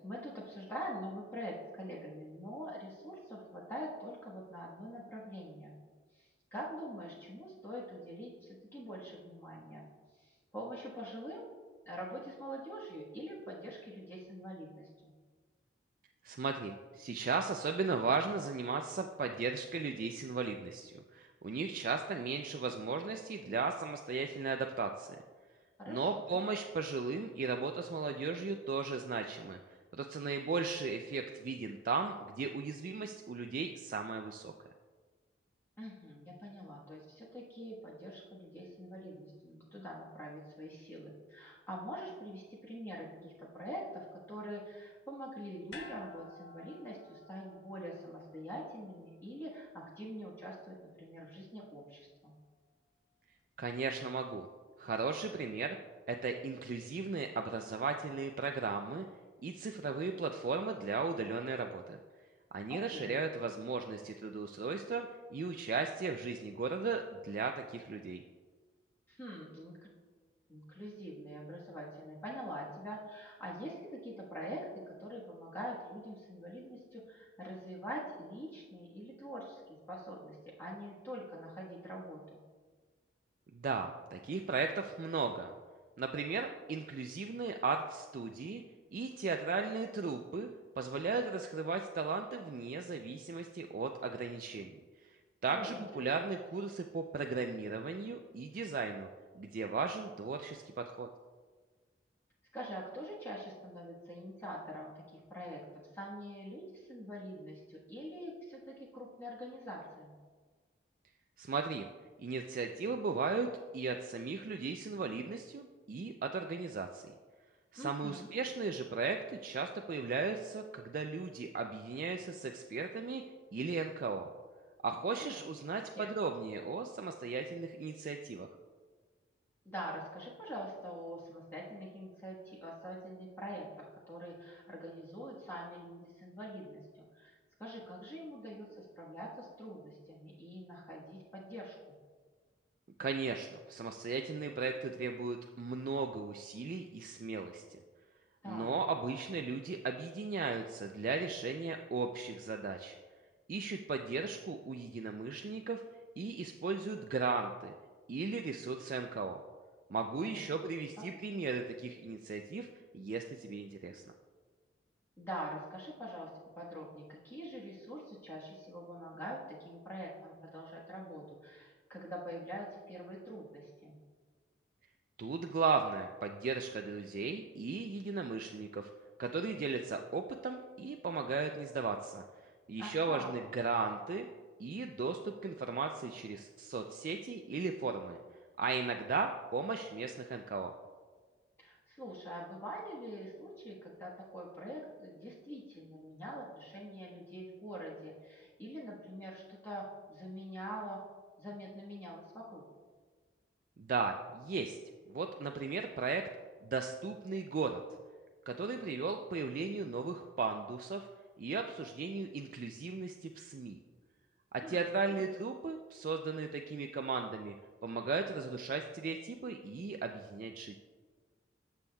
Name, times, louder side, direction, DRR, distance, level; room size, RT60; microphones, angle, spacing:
voice 1, 0.0-5.8 6.1-9.9 10.2-11.5 11.9-15.1 25.8-26.5 35.8-52.3 62.7-63.1 69.1-69.9 70.5-74.7 75.0-79.6 79.9-82.4 95.5-95.8 102.5-105.6 105.9-110.1 117.8-118.3 125.2-125.4 126.0-126.1 129.6-142.0 148.4-148.7 160.1-160.4 161.0-161.1 165.2-166.3 166.6-174.0 182.8-183.3 191.6-201.0 201.4-202.6 214.6-214.9, equal, 15° left, -5 dB, 1.3 m, -45 dB
voice 2, 16.2-25.1 25.9-34.5 53.6-54.5 54.8-55.8 56.1-59.1 59.4-62.0 62.5-68.2 83.5-85.5 86.0-88.6 88.9-90.5 90.8-94.7 95.0-99.1 99.3-101.1 111.4-111.9 112.2-113.5 113.7-117.1 117.7-123.2 123.5-124.3 124.8-128.5 143.0-147.6 148.5-153.0 153.5-155.8 156.2-157.7 158.1-159.4 159.9-162.7 162.9-164.0 175.2-178.9 179.2-184.3 184.6-188.2 188.6-190.7 203.8-204.8 205.1-206.3 206.6-207.8 208.5-211.1 211.4-213.8 214.5-217.5 217.8-220.8, right 4 dB, 45° right, 5 dB, 0.3 m, -36 dB
sound 1, 45.7-50.1 50.4-50.5, left 3 dB, 70° left, 0.8 m, -54 dB
13.0 x 7.0 x 2.3 m, 1.5 s
head